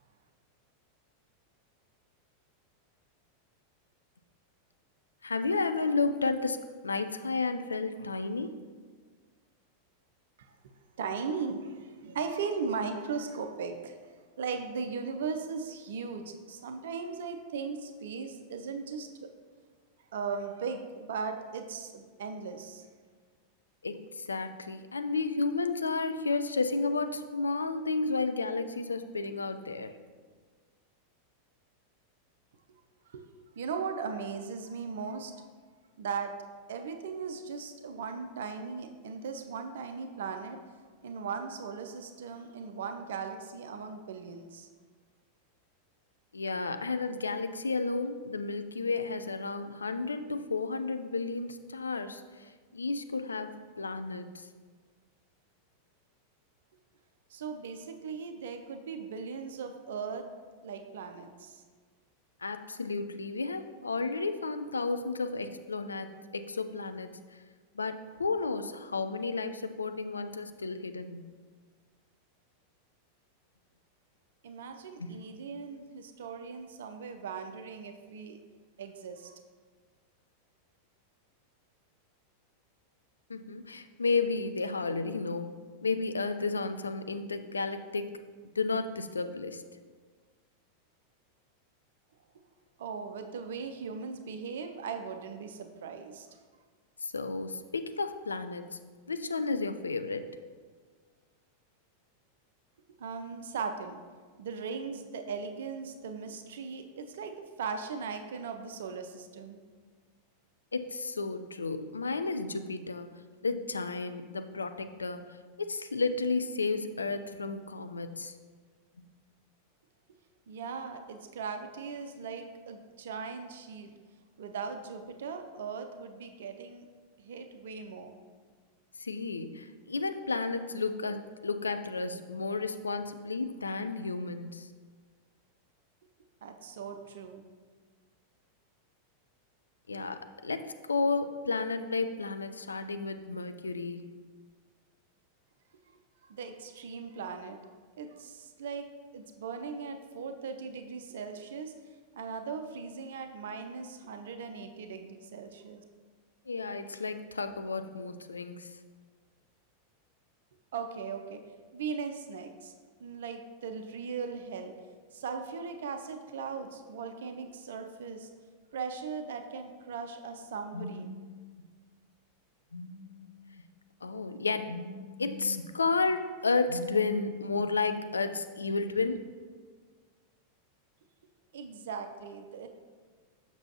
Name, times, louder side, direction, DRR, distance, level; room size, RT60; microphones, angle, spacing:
voice 1, 5.2-8.6 23.8-29.9 46.3-54.5 62.4-66.1 66.3-67.1 67.7-71.3 75.0-75.1 83.3-88.1 88.6-89.6 97.0-98.8 99.1-100.4 110.7-113.1 113.4-115.2 115.6-118.3 119.0-119.1 129.0-134.7 139.9-144.1 156.5-158.8 170.7-171.6 172.7-173.6 174.0-179.2, left 3 dB, 75° left, 9 dB, 0.3 m, -32 dB
voice 2, 11.0-14.0 14.4-19.3 20.1-22.9 33.1-33.2 33.6-35.3 36.0-36.3 36.7-40.6 41.0-44.7 57.3-60.3 60.6-61.6 74.4-78.4 78.8-79.4 92.8-96.3 103.0-104.0 104.4-109.6 120.5-123.9 124.4-126.8 127.2-128.2 136.4-137.4 146.3-147.6 148.0-148.9 149.1-151.7 152.1-155.8 160.7-162.7 163.0-164.7 165.1-168.3 168.7-171.2 181.5-182.7, right 5 dB, 60° right, 7 dB, 0.4 m, -38 dB
6.8 x 5.9 x 2.8 m, 1.5 s
figure-of-eight pair, 90°, 0 cm